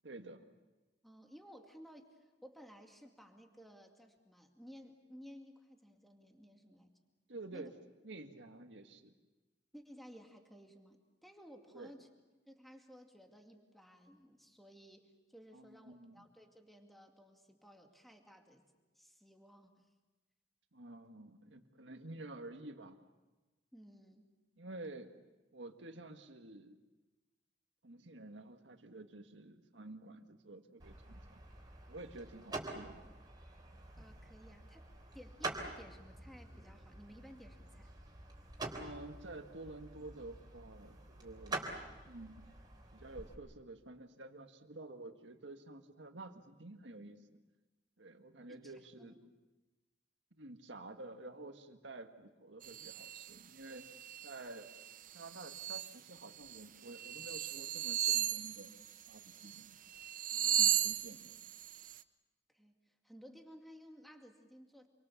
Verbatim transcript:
对的。哦，因为我看到我本来是把那个叫什么捏捏一筷子还是叫捏捏什么来着？那个对对对，那家也是。那家也还可以是吗？但是我朋友对。去吃，他说觉得一般，所以就是说让我不要嗯对这边的东西抱有太大的希望。嗯，也可能因人而异吧。嗯因为我对象是同性人，然后他觉得这是苍蝇馆子做的特别正宗，我也觉得挺好吃的。呃，可以啊。他点一般是点什么菜比较好？你们一般点什么菜？嗯，在多伦多的话，我嗯比较有特色的川菜，其他地方吃不到的，我觉得像是它的辣子鸡丁很有意思。对，我感觉是炸就是的吗？嗯炸的，然后是带骨头的会比较好吃，因为在加拿大的其他城市好像我我我都没有吃过这么正宗的辣子鸡丁，然后我很推荐。OK，很多地方他用辣子鸡丁做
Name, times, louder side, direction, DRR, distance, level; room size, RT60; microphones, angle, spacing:
voice 1, 0.0-0.5 7.3-7.7 8.0-9.1 11.7-11.9 15.5-16.3 20.7-23.0 24.6-25.1 25.5-26.8 27.8-31.4 31.9-33.0 38.7-41.6 42.1-42.4 42.9-47.4 48.0-49.2 50.3-53.9 54.2-54.7 55.1-58.7 59.1-59.8 60.4-61.5, right 2 dB, 75° right, 6 dB, 1.8 m, -50 dB
voice 2, 1.0-6.9 7.5-7.7 9.7-12.1 12.5-18.7 19.0-19.9 23.7-24.3 34.0-34.9 35.1-37.9 48.5-48.7 49.0-49.1 60.3-60.9 62.5-64.9, equal, ahead, 3 dB, 2.3 m, -57 dB
sound 1, 30.8-43.3, right 2 dB, 25° right, 3.7 m, -47 dB
sound 2, 52.6-53.3 53.8-54.4 54.7-55.9 56.5-56.6 56.9-59.6 59.9-62.0, right 11 dB, 50° right, 0.8 m, -36 dB
27.0 x 24.0 x 7.1 m, 1.1 s
head